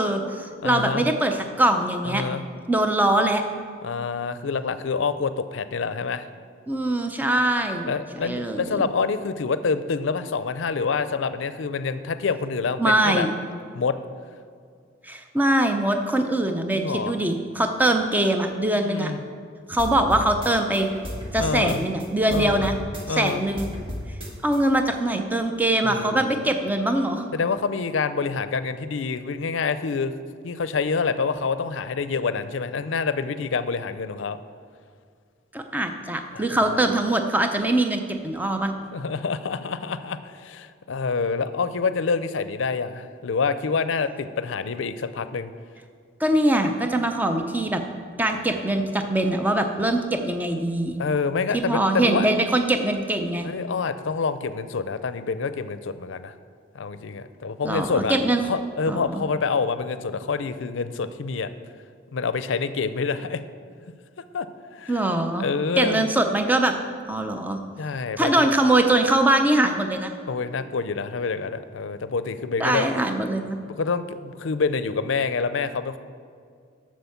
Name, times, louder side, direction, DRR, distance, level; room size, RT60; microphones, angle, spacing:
voice 1, 0.0-2.2 2.7-3.4 6.7-7.9 8.2-8.9 12.8-13.3 15.0-19.1 19.7-20.9 21.3-22.8 23.1-23.7 24.4-27.2 35.5-38.7 46.2-47.8 48.2-51.0 51.5-53.5 57.6-58.4 58.9-59.2 64.9-65.5 65.8-66.7 67.1-67.6 68.2-70.1 72.6-73.6, right 1 dB, 10° right, 5 dB, 0.6 m, -22 dB
voice 2, 0.6-1.1 2.0-2.4 3.8-6.3 7.9-13.3 13.7-14.0 16.7-17.2 18.8-19.2 21.4-21.8 22.3-22.7 23.1-23.5 25.8-26.5 27.3-30.1 30.4-34.4 36.3-36.5 36.7-36.8 38.9-45.5 48.3-48.6 51.0-52.3 53.4-56.3 56.7-58.2 58.5-61.5 62.1-63.4 64.3-65.0 65.4-66.1 67.8-68.5 70.3-72.9 73.8-76.0, left 5 dB, 75° left, 12 dB, 0.5 m, -27 dB
sound 1, 19.8-22.1 22.3-24.6, equal, 30° right, 1.2 m, -34 dB
8.0 x 6.4 x 7.0 m, 2.1 s
head